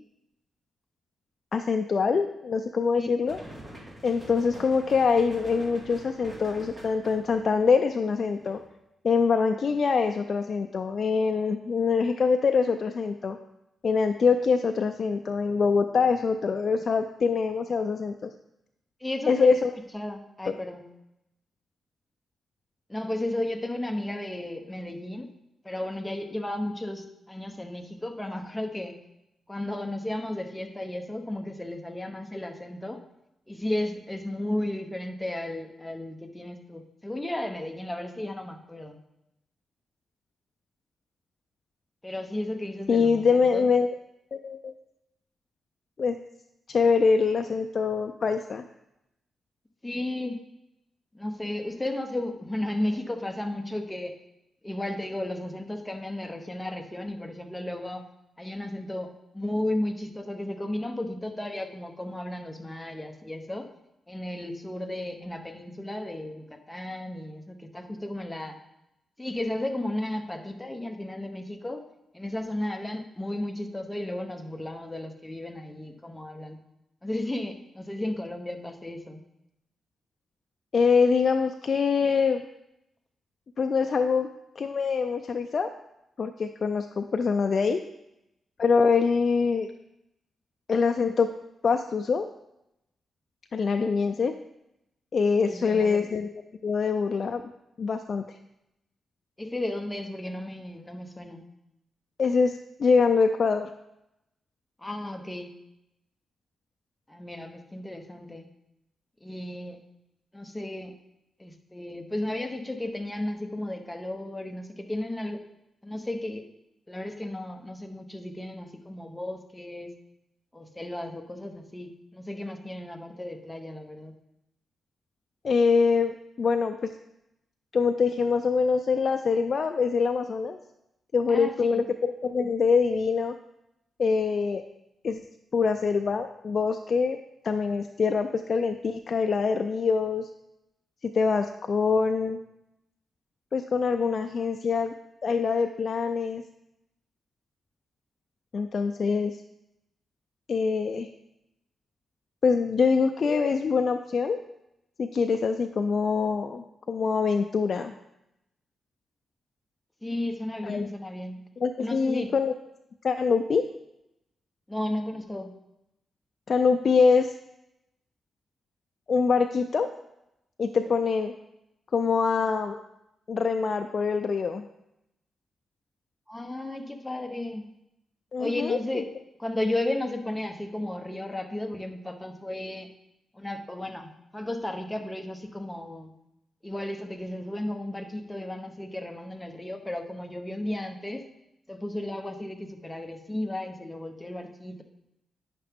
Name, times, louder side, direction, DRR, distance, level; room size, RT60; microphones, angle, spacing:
voice 1, 1.5-3.4 4.0-8.6 9.0-13.4 13.8-18.3 19.3-19.7 42.9-43.9 44.3-44.7 46.0-46.2 46.7-48.6 80.7-82.4 83.6-84.3 84.6-85.7 86.2-87.8 88.6-89.7 90.7-91.3 91.6-92.3 93.5-94.3 95.1-96.3 96.6-97.4 97.8-98.3 102.2-103.7 125.4-126.9 127.7-130.6 131.1-133.4 134.0-134.6 135.0-135.2 135.5-137.2 137.4-140.3 141.0-142.4 143.5-144.9 145.2-146.4 148.5-149.4 150.5-151.1 152.4-154.4 155.0-157.9 160.6-160.9 161.6-162.5 163.0-163.7 166.5-167.3 169.1-169.9 170.6-171.3 171.9-172.8 173.3-174.6 178.3-179.0, left 5 dB, 55° left, 6 dB, 0.4 m, -24 dB
sound 1, 3.3-8.7, right 1 dB, 20° right, 1.9 m, -45 dB
voice 2, 19.0-19.5 19.9-20.9 22.9-25.3 25.6-29.0 29.5-33.0 33.5-39.0 42.0-43.7 49.8-50.4 51.1-54.2 54.6-58.1 58.4-63.7 64.1-68.6 69.2-71.9 72.1-76.6 77.0-79.2 95.4-96.1 99.4-101.5 104.8-105.5 107.1-108.5 109.2-109.8 110.3-110.9 111.4-115.4 115.8-116.5 116.9-119.9 120.5-124.1 131.3-131.8 160.0-161.4 161.8-162.3 164.7-165.5 176.3-177.7 178.4-179.1 179.4-182.9 183.3-186.1 186.6-191.3 191.7-194.8, left 1 dB, 10° left, 5 dB, 0.9 m, -34 dB
9.6 x 5.7 x 3.6 m, 0.87 s
cardioid pair, 85°, 0 cm